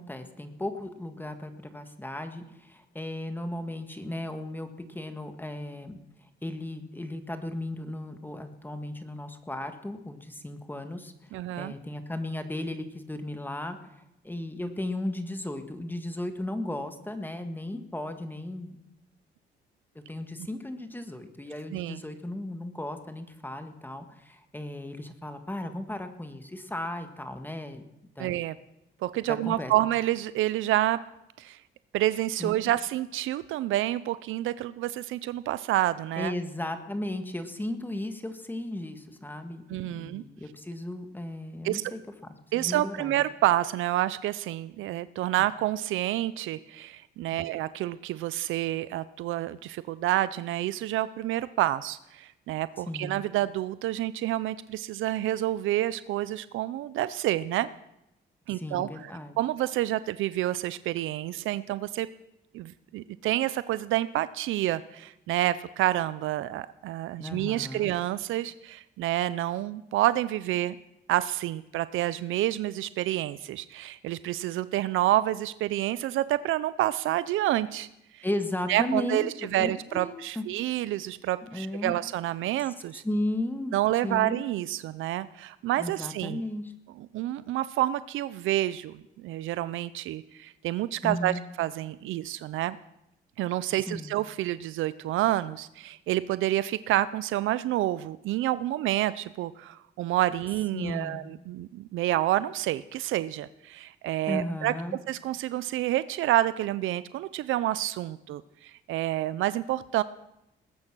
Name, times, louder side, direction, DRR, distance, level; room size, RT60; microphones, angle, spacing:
voice 1, 0.0-13.9 14.2-18.8 20.1-27.8 28.2-28.4 29.3-29.7 32.4-32.5 36.2-42.0 42.5-43.2 47.3-47.5 52.9-53.2 58.5-59.4 67.2-67.9 78.2-79.3 79.6-80.4 81.5-81.9 82.6-82.7 83.0-83.7 84.0-84.4 85.8-86.7 91.0-91.4 93.9-94.1 100.7-101.2 104.3-105.0, left 1 dB, 10° left, 7 dB, 1.8 m, -35 dB
voice 2, 11.3-11.7 21.7-22.0 28.2-28.5 29.0-31.0 31.4-31.6 31.9-36.3 39.7-40.2 41.6-41.8 42.5-57.7 58.5-59.1 59.4-62.1 62.5-70.8 71.1-77.9 78.1-78.2 78.7-83.0 83.7-86.4 87.0-92.8 93.4-104.7 105.1-110.0, right 14 dB, 85° right, 16 dB, 0.5 m, -28 dB
20.0 x 10.5 x 6.1 m, 0.88 s
cardioid pair, 90°, 20 cm